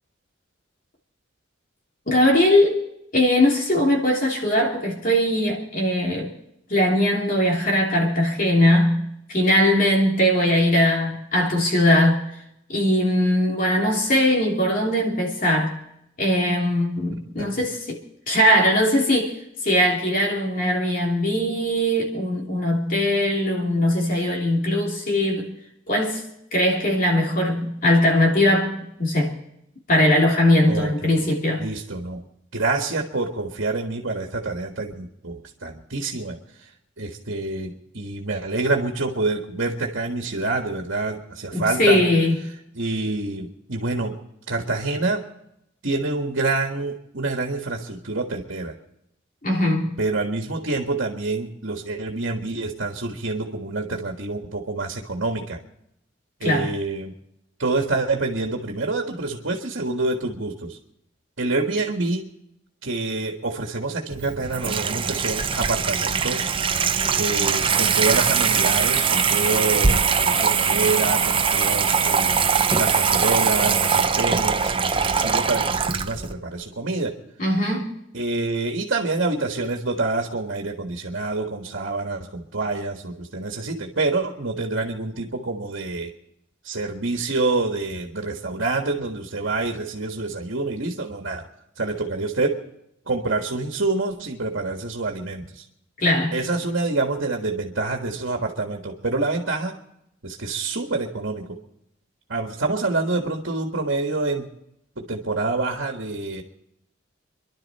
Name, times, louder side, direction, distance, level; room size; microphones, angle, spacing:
voice 1, 2.1-6.3 6.7-12.3 12.7-15.8 16.2-25.5 25.9-26.2 26.5-29.3 29.9-31.7 41.5-42.5 49.4-50.0 56.4-56.7 77.4-77.9 96.0-96.4, left 1 dB, 45° left, 3.1 m, -20 dB
voice 2, 17.1-17.5 30.7-31.2 31.6-32.2 32.5-36.7 37.0-42.0 42.7-44.2 44.5-45.2 45.8-48.7 50.0-55.6 56.4-57.1 57.6-60.8 61.4-62.3 62.8-66.5 67.1-72.4 72.8-77.1 78.1-86.1 86.6-91.4 91.8-92.6 93.1-95.6 96.3-99.8 100.2-101.6 102.3-104.5 105.0-106.4, right 3 dB, 70° right, 1.7 m, -27 dB
Water tap faucet / Sink (filling or washing), 64.1-76.3, right 6 dB, 25° right, 0.6 m, -21 dB
27.0 x 12.0 x 4.3 m
head